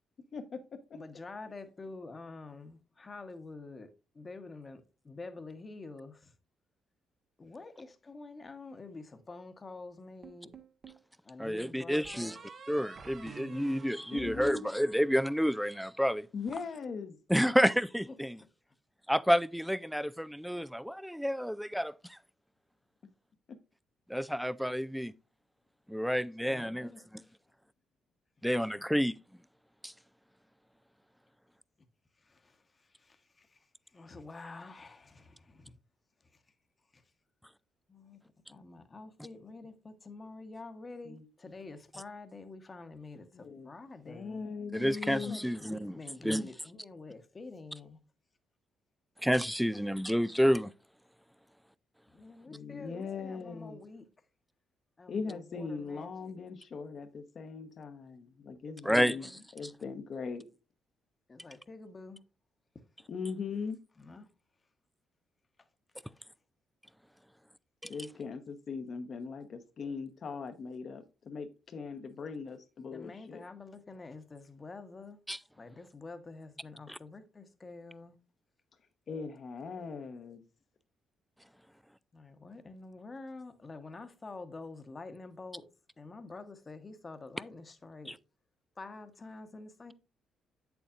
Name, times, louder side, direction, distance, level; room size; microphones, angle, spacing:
voice 1, 0.9-3.9 4.1-6.4 7.4-10.5 11.2-12.4 18.1-18.5 26.4-27.0 32.2-35.8 36.2-36.4 36.9-37.0 37.9-38.2 38.5-44.4 45.2-48.0 52.1-54.1 55.0-56.3 58.8-59.4 61.3-62.2 62.7-62.8 64.0-64.3 66.0-66.2 72.8-75.2 75.6-78.1 82.1-85.7 86.0-88.2 88.8-89.9, left 3 dB, 30° left, 1.1 m, -48 dB
sound 1, 10.2-11.1 12.0-15.4, right 4 dB, 50° right, 1.1 m, -50 dB
voice 2, 11.4-12.4 12.7-16.3 17.3-18.4 19.1-22.2 24.1-25.1 25.9-26.9 28.4-29.2 29.8-29.9 44.7-46.0 46.2-46.5 49.2-50.7 58.8-59.2 67.8-67.9 75.3-75.4 76.9-77.0, equal, ahead, 0.3 m, -29 dB
voice 3, 14.1-14.7 16.3-17.2 41.0-41.2 43.3-43.7 44.0-45.4 52.5-53.8 55.1-59.2 59.5-60.5 63.1-63.8 67.9-73.4 79.1-80.4, left 5 dB, 55° left, 1.0 m, -40 dB
8.0 x 7.0 x 2.5 m
cardioid pair, 90°, 0 cm